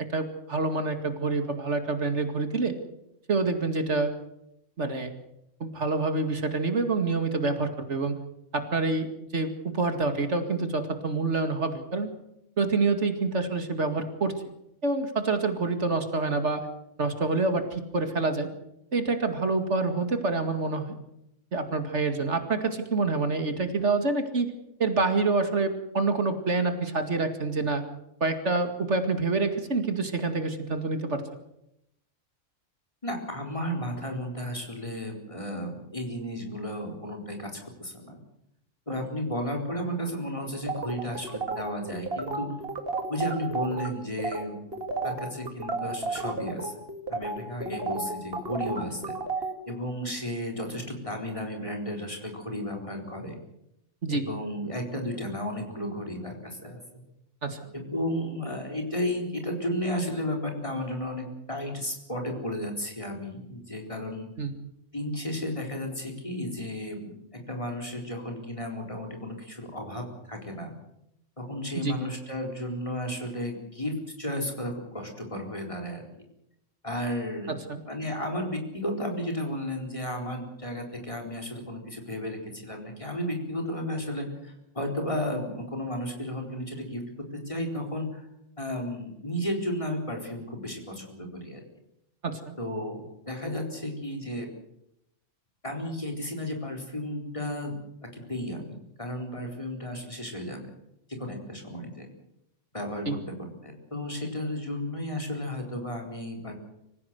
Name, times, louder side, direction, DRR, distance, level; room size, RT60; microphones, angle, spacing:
voice 1, 0.1-2.7 3.3-4.1 4.8-5.1 5.6-8.2 8.5-12.1 12.6-14.4 14.8-16.7 17.0-18.5 18.9-20.9 21.5-24.5 24.8-27.8 28.2-31.2 54.0-54.3 57.4-57.6 64.4-64.5 71.8-72.0 77.5-77.8 92.2-92.6 103.1-103.2, right 3 dB, 65° right, 7 dB, 2.5 m, -27 dB
voice 2, 33.0-38.2 38.9-42.5 43.1-46.7 47.1-49.1 49.7-53.4 54.1-57.0 57.7-64.3 64.9-70.7 71.4-76.0 76.8-87.0 87.3-88.3 88.6-91.6 92.6-94.5 95.6-97.8 98.1-100.6 101.2-102.1 102.7-103.3 103.6-106.5, left 1 dB, 25° left, 2 dB, 4.3 m, -33 dB
sound 1, 40.7-43.9 44.2-44.4 44.7-49.5, right 3 dB, 50° right, 2.4 m, -32 dB
25.0 x 15.5 x 7.9 m, 0.81 s
omnidirectional pair, 1.3 m